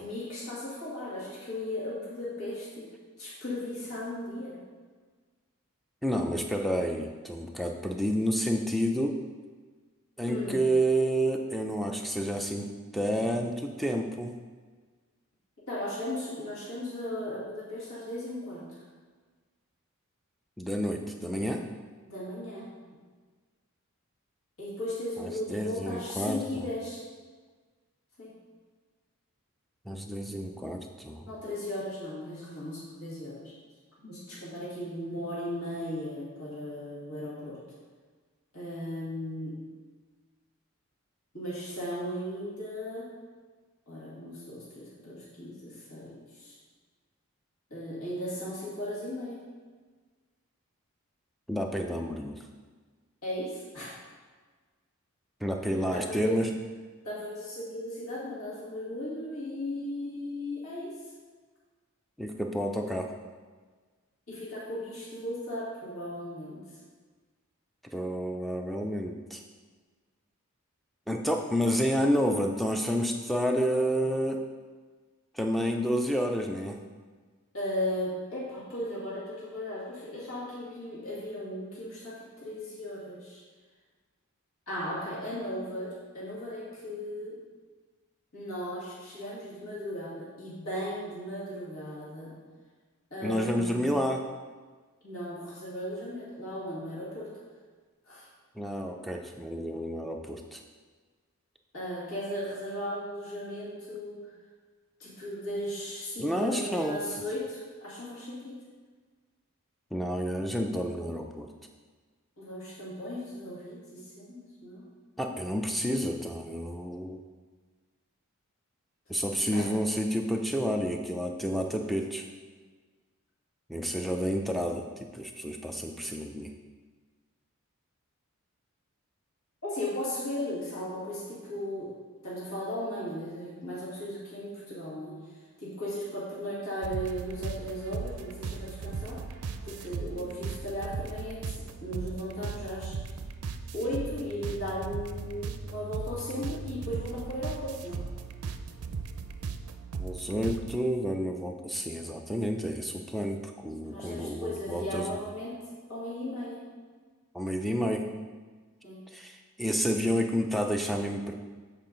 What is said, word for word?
mim que estás a falar? Achas que eu ia a Budapeste tipo, desperdiçar um dia? Não, mas espera aí, estou um bocado perdido no sentido em que Hum. eu não acho que seja assim tanto tempo. Então, nós chegamos, nós chegamos a, a Budapeste às dez e um quarto Da noite, da manhã? da manhã. E depois tens o, Às o teu dez voo e às um cinco e quarto. dez Sim. Às dez e um quarto. Não, treze horas não, tens razão, não são treze horas. Vamos descontar aqui uma hora e meia para o aeroporto. Ahm, mas são ainda. Ora, onze, doze, treze, catorze, quinze, dezasseis. Ah, ainda são cinco horas e meia. Dá para ir lá morir. É isso? Dá para ir lá às termas. Dá para ver o centro da cidade, mandar um mergulho e. É isso. E correr para o autocarro. E ficar com o bicho e voltar, provavelmente. Provavelmente. Então, mas em Ano Novo, então nós vamos estar eh, também doze horas, não é? Ah, epá, pois agora estou a baralhar. Mas eu achava que havia, havia um que ia custar tipo treze horas. Ah, ok. A Nover. A Nover é que nós chegamos de madrugada e bem de madrugada. Nós vamos dormir lá. Não reservar alojamento. Lá onde? No aeroporto. Ah, ok, vamos ali no aeroporto. Ah, queres reservar um alojamento tipo das Não, acho que cinco não. às oito? Acho que não faz sentido. Não, a gente dorme no aeroporto. Levamos tampões, desenvolvidos e cenas, não? Ah, eu não preciso, então. Eu, eu só preciso de um sítio para chilar e aqui lá tem lá tapetes. Nem que seja o da entrada. Tipo, as pessoas passam por cima de mim. Assim, eu posso ver se há alguma coisa tipo. Estamos a falar da Alemanha, deve haver mais opções do que em Portugal, não é? Tipo coisas para pernoitar eh, nos hotéis horas, nem que seja para descansar. Porque o objetivo, se calhar, também é nos levantarmos às oito e dar um- uma volta ao centro e depois voltar para o aeroporto, não? Às oito, dar uma volta. Sim, exatamente, é esse o plano, porque o- Nós temos depois quando a virar voltas novamente ao meio e meia. ao meio-dia e meio. Sim. Esse avião é que me está a deixar mesmo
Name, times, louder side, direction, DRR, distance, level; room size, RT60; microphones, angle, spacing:
voice 1, 0.0-2.9 3.2-4.6 10.3-10.6 15.7-18.8 22.0-22.7 24.6-27.0 28.2-28.3 31.3-33.4 34.0-37.6 38.5-39.6 41.3-43.1 43.9-46.6 47.7-49.4 53.2-53.9 55.9-56.5 57.0-60.9 64.3-66.6 77.5-83.4 84.7-87.4 88.3-92.4 93.1-94.0 95.0-97.3 98.1-98.3 101.7-104.2 105.0-108.6 112.4-114.9 119.5-119.7 129.6-131.9 132.2-135.2 135.6-139.3 139.6-142.9 143.7-148.0 153.9-155.5 155.9-156.6 158.8-159.0, left 1 dB, 75° left, -8 dB, 2.0 m, -36 dB
voice 2, 6.0-9.1 10.2-12.7 12.9-14.3 20.6-21.6 25.5-26.4 29.9-31.3 51.5-52.4 55.4-56.5 62.2-63.1 67.9-69.4 71.1-74.4 75.4-76.8 93.2-94.2 98.6-100.6 106.2-107.0 109.9-111.5 115.2-117.2 119.1-122.3 123.7-124.9 125.1-126.5 150.0-155.2 157.3-158.0 159.1-161.3, equal, ahead, 3 dB, 0.4 m, -30 dB
sound 1, 136.8-150.8, right 4 dB, 80° right, 0.4 m, -38 dB
7.4 x 4.5 x 3.9 m, 1.4 s
head